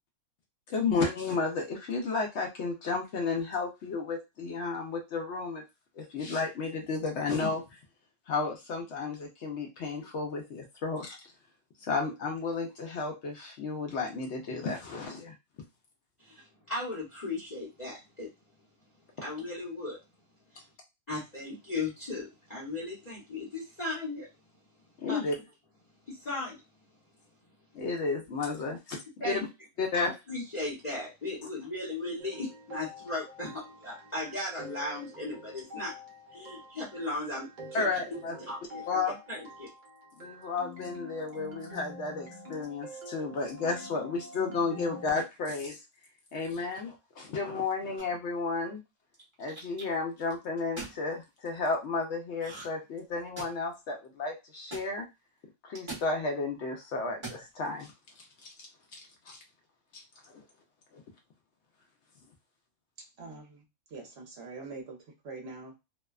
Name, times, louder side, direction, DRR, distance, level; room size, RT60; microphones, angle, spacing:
voice 1, 0.7-5.6 6.0-7.8 8.3-11.2 11.8-15.3 25.0-25.4 27.7-29.5 29.8-30.1 37.7-38.4 38.9-39.2 40.2-45.8 46.3-48.8 49.4-55.0 55.6-57.9 58.2-58.5 58.9-59.0 59.3-59.4 59.9-60.0 60.3-60.4 60.9-61.0, left 4 dB, 70° left, 2 dB, 0.6 m, -32 dB
voice 2, 16.2-18.3 19.2-20.0 20.5-20.6 21.1-24.3 25.1-25.2 26.1-26.6 29.2-29.4 29.9-35.9 36.3-37.9 38.5-39.0 39.3-39.7, left 2 dB, 35° left, -5 dB, 0.7 m, -37 dB
sound 1, 32.2-45.2, left 1 dB, 75° right, 0.4 m, -47 dB
sound 2, 48.0-48.3 49.1-49.8 50.6-51.0 52.4-52.8 53.1-53.7 54.7-54.9 55.7-56.1 57.1-57.4, right 3 dB, 25° right, 0.6 m, -42 dB
voice 3, 63.2-63.6 63.9-65.0 65.2-65.7, right 3 dB, 50° right, 0 dB, 0.9 m, -43 dB
2.7 x 2.1 x 2.3 m, 0.24 s
omnidirectional pair, 1.7 m